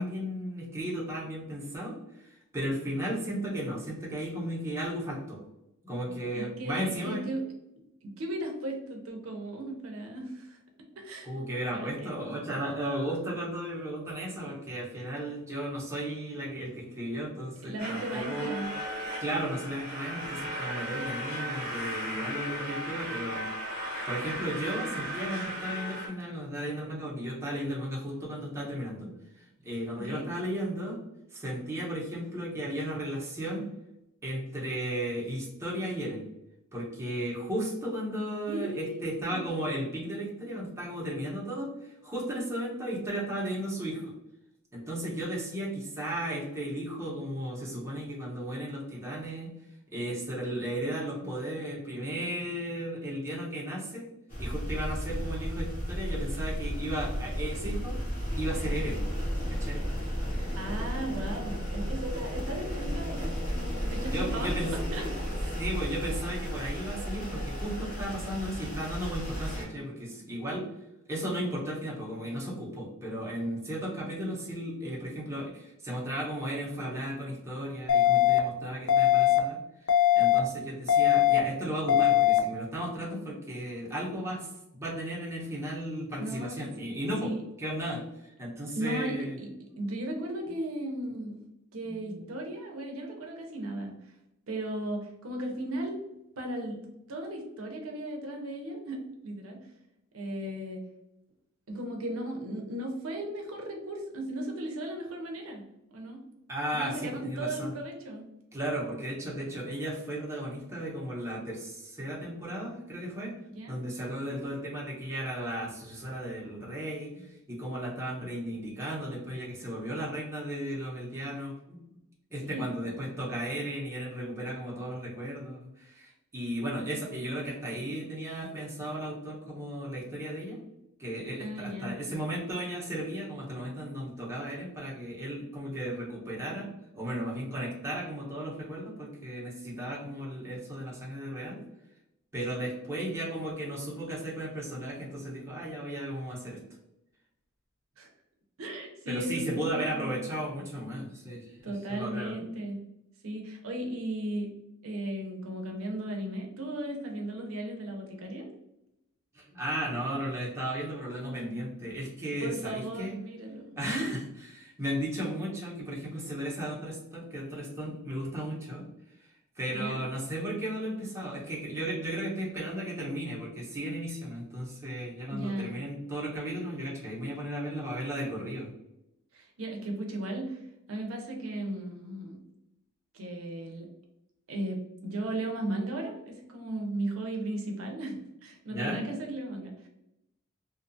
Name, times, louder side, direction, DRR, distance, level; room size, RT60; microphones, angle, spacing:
voice 1, 0.0-5.4 5.8-7.2 11.2-18.6 19.2-23.5 24.1-31.0 31.3-33.6 34.2-36.3 36.7-44.1 44.7-49.5 49.9-54.1 54.4-58.0 58.3-59.0 59.5-59.9 64.1-64.7 65.6-70.6 71.1-84.5 84.8-87.3 87.6-89.4 91.8-92.3 106.5-107.7 108.5-113.3 113.7-121.8 122.3-130.6 131.0-136.7 136.9-141.6 142.3-146.6 149.1-151.5 151.9-152.3 159.3-163.1 163.8-164.2 164.5-168.8 169.6-178.7 188.7-189.0, right 1 dB, 15° right, -5 dB, 0.7 m, -35 dB
voice 2, 6.3-7.4 8.0-10.6 11.0-11.3 11.7-12.3 17.6-18.7 29.9-30.3 38.5-39.4 60.5-65.5 86.2-86.6 87.2-87.4 88.8-89.5 89.8-91.4 91.7-94.1 94.5-96.0 96.4-96.8 97.1-99.6 100.1-100.8 101.7-105.6 105.9-106.2 106.7-108.3 113.5-113.7 122.4-122.7 131.4-132.0 148.0-148.1 148.6-150.3 151.6-152.8 153.2-154.5 154.8-158.5 162.4-164.1 169.7-170.0 175.3-175.7 179.3-182.4 183.1-183.9 184.5-189.9, right 1 dB, 80° right, 2 dB, 0.6 m, -36 dB
sound 1, 17.8-26.1, equal, 45° right, 0.9 m, -36 dB
sound 2, 54.3-69.6, equal, 40° left, 0.9 m, -33 dB
sound 3, 77.9-78.4 78.9-79.4 79.9-80.4 80.9-81.4 81.9-82.4, left 12 dB, 80° left, 0.4 m, -21 dB
2.7 x 2.3 x 2.5 m, 0.86 s
head